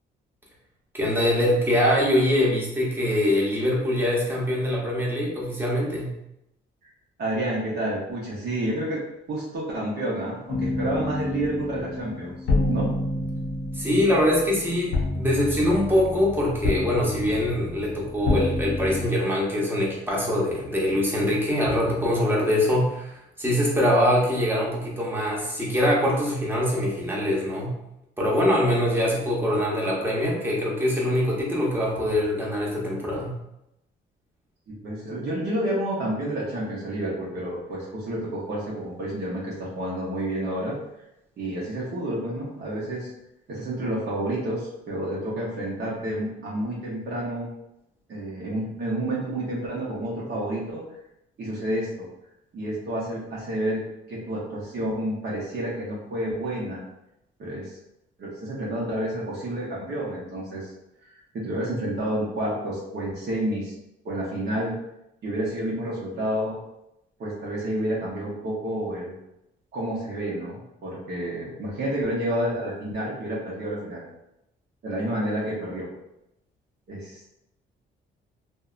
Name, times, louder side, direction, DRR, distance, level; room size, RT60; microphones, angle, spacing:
voice 1, 0.9-6.1 13.7-27.7 28.2-33.4, left 1 dB, 10° right, -4 dB, 0.8 m, -23 dB
voice 2, 7.2-9.0 9.3-12.4 12.7-12.9 34.7-40.8 41.4-43.1 43.5-47.5 48.1-50.8 51.4-52.1 52.5-56.8 57.4-57.8 58.2-60.7 61.0-63.7 64.0-64.7 65.2-66.6 67.2-69.1 69.7-74.0 74.8-75.9 76.9-77.3, right 1 dB, 55° right, -6 dB, 0.8 m, -29 dB
sound 1, 10.5-19.1, left 2 dB, 60° left, 0.6 m, -28 dB
2.6 x 2.1 x 2.4 m, 0.85 s
cardioid pair, 90°, 20 cm